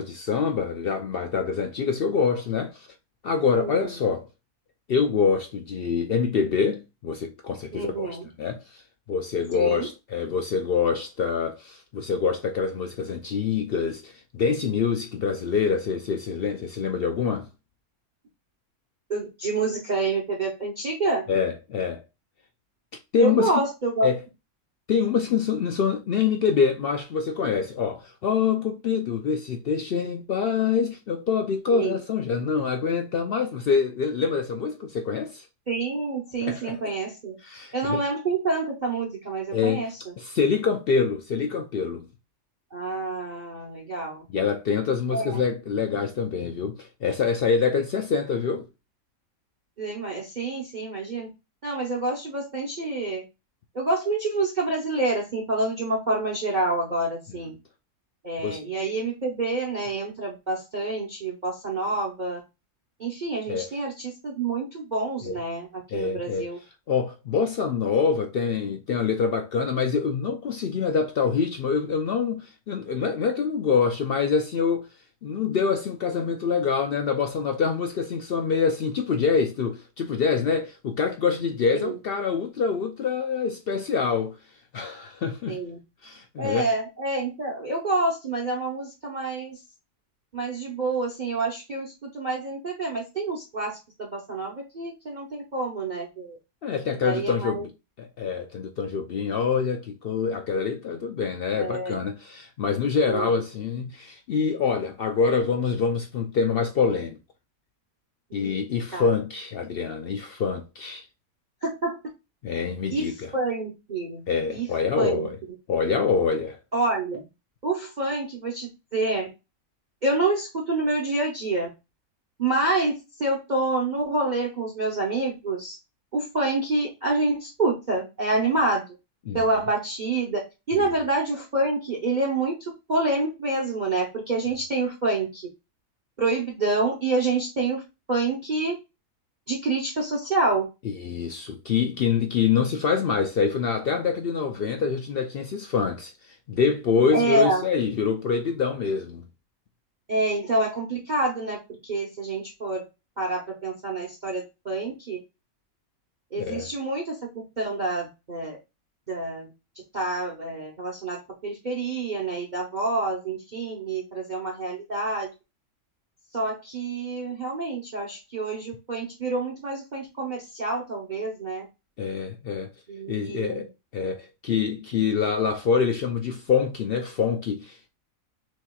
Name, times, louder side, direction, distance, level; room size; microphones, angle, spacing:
voice 1, 0.0-2.9 3.2-4.3 4.9-8.8 9.1-17.5 21.3-22.0 23.1-23.5 24.0-24.2 24.9-35.5 36.4-37.0 37.4-38.0 39.5-42.1 44.3-48.7 58.4-58.6 63.5-63.8 65.2-65.4 65.9-66.5 66.9-74.9 75.2-84.4 84.7-85.6 86.0-86.7 96.6-97.7 98.0-107.2 108.3-111.1 112.4-113.3 114.3-115.4 115.7-116.6 129.3-129.4 140.8-149.3 156.4-156.7 172.0-172.7 173.1-177.9, left 6 dB, 80° left, 0.5 m, -25 dB
voice 2, 7.7-8.3 9.5-9.9 19.1-21.2 23.2-24.1 31.7-32.0 35.7-37.4 37.7-39.9 42.7-44.2 45.1-45.4 49.8-51.3 51.6-53.2 53.7-57.5 58.2-62.4 63.0-65.7 65.9-66.6 81.7-82.0 85.5-85.8 86.4-89.6 90.3-96.4 97.0-97.7 101.6-102.1 103.1-103.4 108.3-108.6 108.9-109.1 111.6-112.0 112.9-114.2 114.5-114.7 115.0-115.3 116.7-117.2 117.6-119.3 120.0-121.7 122.4-125.8 126.1-128.8 129.3-135.4 136.2-137.8 138.1-138.7 139.5-140.6 147.1-147.6 150.1-152.8 153.2-155.2 156.3-158.6 159.1-159.5 159.9-165.3 166.3-171.6 172.9-173.7, right 2 dB, 35° right, 0.9 m, -27 dB
6.1 x 2.9 x 2.3 m
omnidirectional pair, 1.5 m